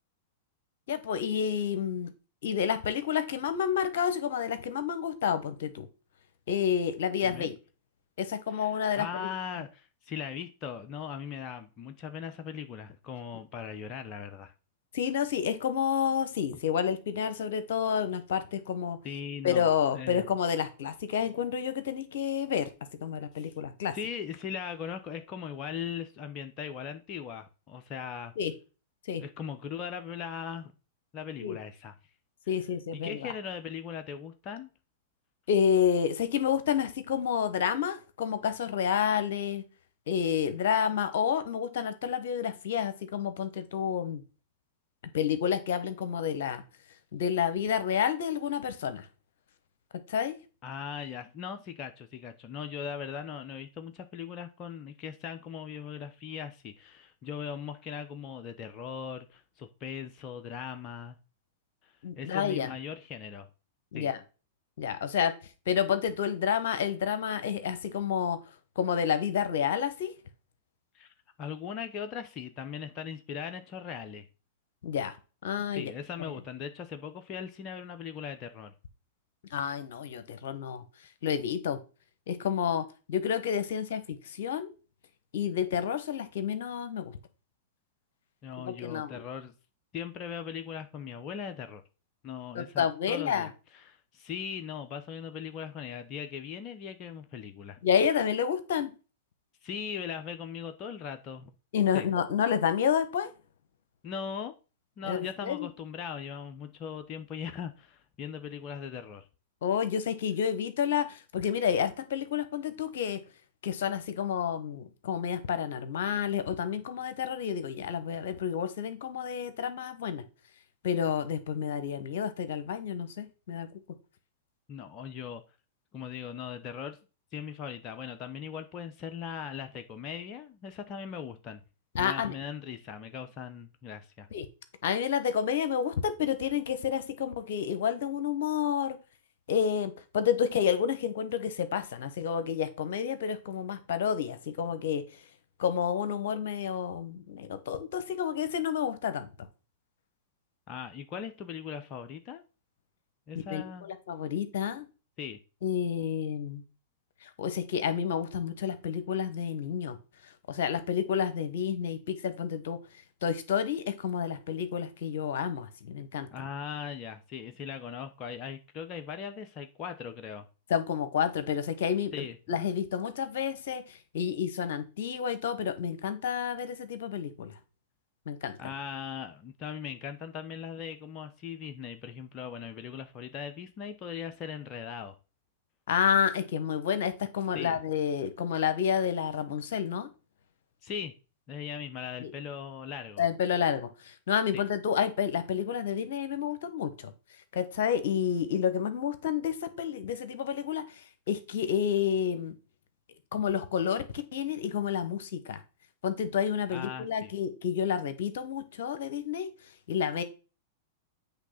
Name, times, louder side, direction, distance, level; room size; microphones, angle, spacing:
voice 1, 0.9-2.1 2.4-5.9 6.5-7.5 8.2-9.3 14.9-19.0 19.4-22.7 23.0-23.9 28.4-28.5 29.1-29.2 31.4-31.6 32.5-33.3 35.5-39.6 40.1-44.2 45.1-46.6 47.1-49.1 50.1-50.4 62.0-62.7 63.9-64.2 64.8-65.3 65.7-68.4 68.8-70.1 74.8-75.2 75.4-75.9 76.3-76.4 79.5-80.8 81.2-81.8 82.3-84.7 85.3-87.1 88.6-89.2 92.5-93.5 97.8-98.9 101.7-103.3 105.0-105.7 109.6-113.2 113.6-120.2 120.8-123.7 131.9-132.3 134.3-134.5 134.8-139.0 139.5-145.2 145.6-149.5 153.5-154.8 155.6-156.6 157.2-160.0 160.5-162.8 163.2-166.3 170.7-177.5 178.3-178.6 185.9-190.1 192.2-192.3 193.2-197.1 197.5-202.6 203.3-204.0 204.3-205.6 206.0-209.5 209.9-210.2, left 8 dB, 70° left, 1.0 m, -29 dB
voice 2, 8.5-14.5 19.0-20.2 23.4-23.5 23.9-28.3 29.2-30.7 31.1-31.9 32.9-34.7 50.6-61.2 61.8-63.5 63.9-64.1 70.9-74.3 75.7-78.7 88.4-89.5 89.9-91.8 92.2-97.8 99.6-101.5 101.9-102.1 104.0-104.5 105.0-109.3 124.7-125.4 125.9-127.0 127.3-131.6 132.0-134.3 150.7-152.4 153.3-153.9 155.2-155.4 166.3-170.5 172.1-172.4 178.6-185.1 187.5-187.8 190.8-191.1 191.5-193.3 194.5-194.6 206.7-207.3, left 7 dB, 40° left, 0.7 m, -39 dB
8.2 x 3.5 x 5.7 m
hypercardioid pair, 105°, 0 cm